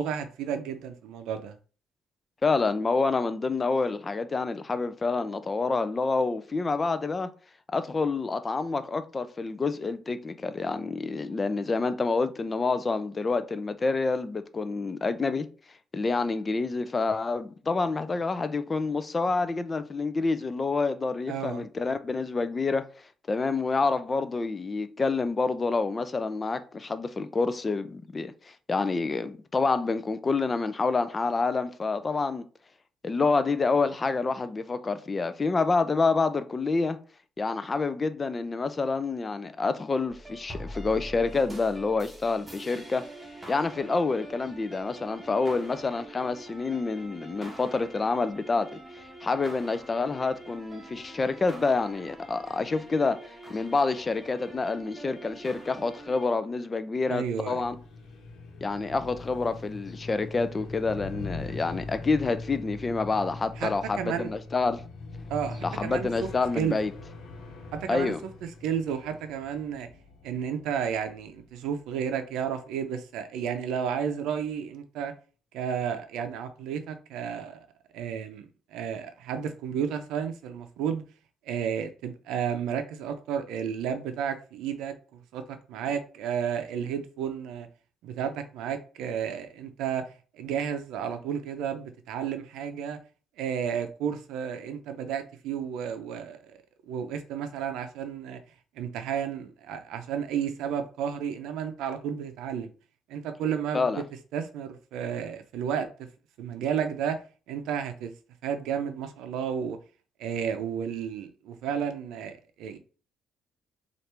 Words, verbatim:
اللغة هتفيدك جدا في الموضوع ده. فعلا، ما هو انا من ضمن اول الحاجات يعني اللي حابب فعلا اطورها اللغة، وفيما بعد بقى ادخل اتعمق اكتر في الجزء التكنيكال، يعني لان زي ما انت ما قلت ان معظم دلوقتي الماتيريال بتكون اجنبي اللي يعني انجليزي، فطبعا محتاج واحد يكون مستوى عالي جدا في الانجليزي اللي هو يقدر يفهم اه. الكلام بنسبة كبيرة. تمام، ويعرف برضه يتكلم برضه لو مثلا معاك حد في الكورس يعني. طبعا بنكون كلنا من حول أنحاء العالم، فطبعا اللغة دي دي أول حاجة الواحد بيفكر فيها فيما بعد بقى بعد الكلية. يعني حابب جدا إن مثلا يعني أدخل في الش... في جو الشركات بقى اللي هو أشتغل في شركة. يعني في الأول الكلام دي ده مثلا في أول مثلا خمس سنين من من فترة العمل بتاعتي، حابب إن أشتغلها تكون في الشركات بقى، يعني أشوف كده من بعض الشركات، أتنقل من شركة لشركة، أخد خبرة بنسبة كبيرة ايوه ايوه. طبعا. يعني اخد خبرة في الشركات وكده، لان يعني اكيد هتفيدني فيما بعد حتى لو حتى حبيت ان كمان اشتغل اه لو حتى حبيت كمان ان السوفت اشتغل من سكيلز، بعيد. حتى كمان ايوه. السوفت سكيلز، وحتى كمان ان انت يعني تشوف غيرك يعرف ايه. بس يعني لو عايز رأيي انت، ك يعني عقليتك ك آم، آه، حد في كمبيوتر ساينس، المفروض آه، تبقى مركز اكتر. اللاب بتاعك في ايدك، كورساتك معاك، آه، الهيدفون آه، بتاعتك معاك، آه، انت جاهز على طول كده بتتعلم حاجة. آه، كورس آه، انت بدأت فيه ووقفت مثلا عشان امتحان، ع- عشان اي سبب قهري، انما انت على طول بتتعلم. انت كل ما فعلا. بتستثمر في في الوقت في في مجالك ده، انت هتستفاد جامد ما شاء الله. و آه، وال- وفعلا آه،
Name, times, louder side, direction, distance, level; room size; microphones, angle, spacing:
voice 1, 0.0-1.5 21.3-21.6 57.1-57.7 63.6-64.3 65.3-66.3 66.5-66.8 67.7-68.1 68.6-69.9 70.2-75.1 75.5-77.6 77.9-78.4 78.7-81.0 81.5-85.0 85.3-87.7 88.0-90.0 90.3-93.0 93.4-96.6 96.9-98.4 98.8-102.7 103.1-104.0 104.3-105.9 106.4-107.2 107.5-108.1 108.4-109.8 110.2-112.8, right 8 dB, 90° right, 0.5 m, -32 dB
voice 2, 2.4-7.3 7.7-15.5 15.9-22.9 23.3-32.4 33.0-37.0 37.4-43.0 43.5-48.8 49.2-53.2 53.5-57.8 58.6-64.8 65.6-66.9 67.9-68.2 103.7-104.0, left 4 dB, 25° left, 0.4 m, -28 dB
sound 1, 40.1-56.3, right 1 dB, 15° right, 1.2 m, -44 dB
sound 2, 57.6-71.6, left 3 dB, 80° left, 1.0 m, -41 dB
4.3 x 2.5 x 3.3 m
cardioid pair, 110°, 0 cm